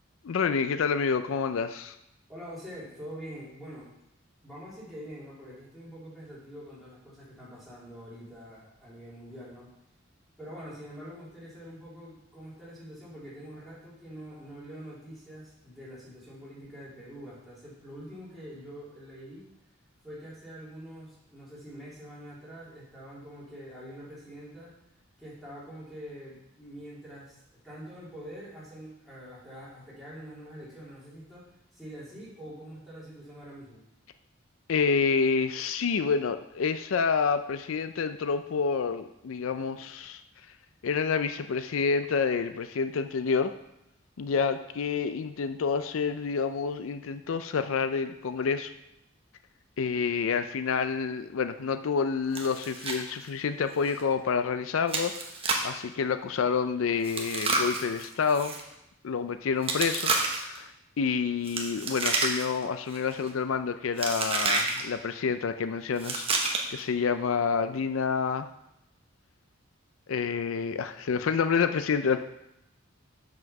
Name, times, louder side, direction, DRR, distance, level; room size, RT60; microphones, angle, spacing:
voice 1, 0.2-1.9 34.7-40.2 40.8-43.5 44.2-48.7 49.8-55.1 55.6-58.5 59.0-60.7 61.0-68.5 70.1-72.2, left 5 dB, 80° left, 10 dB, 0.4 m, -28 dB
voice 2, 2.3-3.9 4.4-9.7 10.4-19.5 20.0-24.7 25.2-27.4 27.6-33.8, equal, ahead, -9 dB, 3.3 m, -45 dB
Chewing mastication, 52.3-53.0 53.3-53.4 53.9-54.0 54.9-55.8 57.0-58.6 59.6-60.6 61.4-62.6 62.9-63.3 64.0-64.8 66.0-66.8, right 3 dB, 30° right, 1.1 m, -29 dB
7.3 x 6.2 x 5.8 m, 0.84 s
head